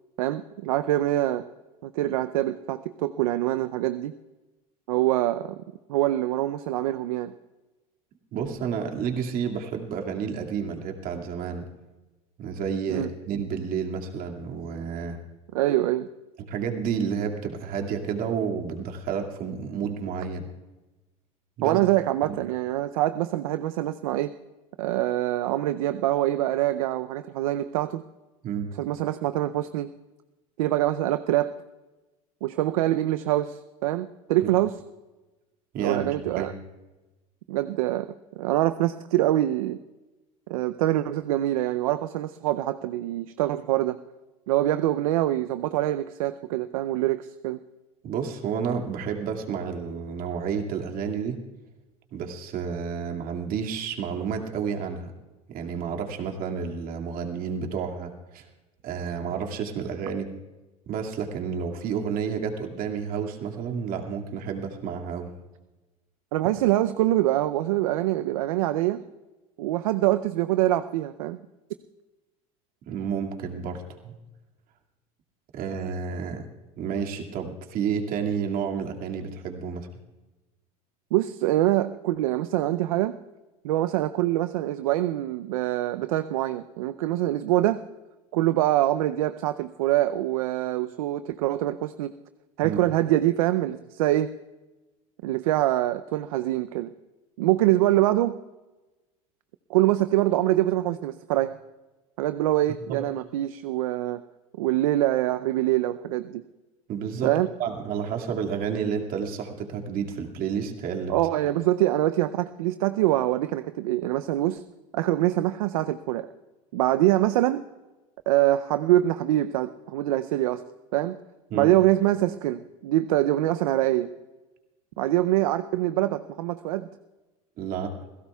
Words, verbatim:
فاهم؟ عارف اللي هي فواتير العتاب بتاع تيك توك والعنوان والحاجات دي، هو هو اللي مروان موسى اللي عاملهم يعني. بص انا ليجاسي بحب اغانيه القديمه اللي هي بتاعت زمان، زي مم. اتنين بالليل مثلا، ايوه ايوه. والحاجات دي اللي هي بتبقى هاديه كده وبتدخلك في مود معين. هو انا بس زيك عامه يعني، انا ساعات مثلا بحب مثلا اسمع ايه، آه عمرو دياب بقى، هو ايه بقى راجع وحاجات الحزيني بتاعته. ساعات مم. مثلا اسمع تامر حسني، تيجي بقى مثلا قلبت راب، وشويه ممكن اقلب انجلش هاوس، فاهم؟ تاريخ في الهاوس او يعني الاغاني بتبقى شويه. بجد. انا اعرف ناس كتير قوي آه، بتعمل ريمكسات جميله يعني، واعرف اصلا ناس صحابي حتى بيشتغلوا في الحوار ده، اللي هو بياخدوا اغنيه ويظبطوا عليها ريمكسات وكده، فاهم؟ والليركس كده. بص هو انا بحب اسمع نوعيه الاغاني دي، بس آه، ما عنديش معلومات قوي عنها. يعني ما اعرفش مثلا المغنيين بتوعها، آه ما اعرفش اسم الاغاني. بس لكن لو في اغنيه جت قدامي هاوس مثلا، لا ممكن احب اسمعها أوي. انا بحس الهاوس كله بيبقى هو اصلا بيبقى اغاني بيبقى اغاني عاديه، وحد ارتست بياخدها يلعب فيها، فاهم؟ ممكن برضه. آه ماشي. طب في ايه تاني نوع من الاغاني بتحبه مثلا؟ بص يعني انا كل يعني مثلا عندي حاجه، اللي هو مثلا انا كل مثلا اسبوعين ب- بتايب معين يعني. ممكن مثلا الاسبوع ده كله بقى عمرو دياب ساعة الفراق و- وصوت تكرار تامر حسني، الحاجات كلها مم. الهاديه دي، فاهم؟ اللي تحسها ايه، اللي فيها تون حزين كده. ممكن الاسبوع اللي بعده كله مثلا فيه برضه عمرو دياب وتامر حسني بس فرايح، حاجات اللي هو ايه، يا انا بالظبط. مفيش و... والليله يا حبيبي ليله والحاجات دي، بالظبط، فاهم؟ على حسب الاغاني اللي انت لسه حاططها جديد في البلاي ليست هي اللي اه يعني بس بتسمعها. دلوقتي انا دلوقتي هفتح لك البلاي ليست بتاعتي واوريك انا كاتب ايه يعني. مثلا بص، اخر اغنيه سامعها ساعه الفراق، بعديها مثلا آه حبيبي وابن حبيبي بتاع محمود العسيلي اصلا، فاهم؟ بعديها اغنيه مم. اسمها ساسكن، دي بتاع دي اغنيه اصلا عراقيه. بعديها اغنيه عارف ابن البلد بتاعت محمد فؤاد. لا.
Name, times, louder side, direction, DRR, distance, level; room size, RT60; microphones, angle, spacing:
voice 1, 0.2-1.4 1.8-4.1 4.9-5.6 5.9-7.3 12.9-13.1 15.5-16.1 21.6-24.3 24.8-28.0 28.8-29.9 30.6-31.5 32.4-34.8 35.8-36.5 37.5-38.1 38.4-39.8 40.5-44.0 44.5-47.6 66.3-69.0 69.6-71.4 81.1-83.2 83.6-87.8 88.3-92.1 92.6-94.3 95.2-96.9 97.4-98.4 99.7-101.6 102.2-104.2 104.6-106.4 107.2-107.5 111.1-114.6 114.9-116.3 116.7-117.6 118.3-120.6 120.9-121.2 121.5-124.1 125.0-126.9, right 15 dB, 80° right, 11 dB, 0.5 m, -24 dB
voice 2, 8.3-11.7 12.4-15.2 16.4-20.4 21.6-21.8 22.2-22.4 28.4-28.7 35.7-36.5 48.0-51.4 52.1-55.1 55.5-58.4 58.8-60.3 60.9-65.3 72.9-74.1 75.5-76.5 76.8-79.9 92.6-92.8 102.9-103.0 106.9-107.3 107.6-111.2 121.5-121.7 127.6-127.9, right 6 dB, 55° right, 2 dB, 2.2 m, -30 dB
27.5 x 16.5 x 2.3 m, 1.1 s
hypercardioid pair, 90°, 18 cm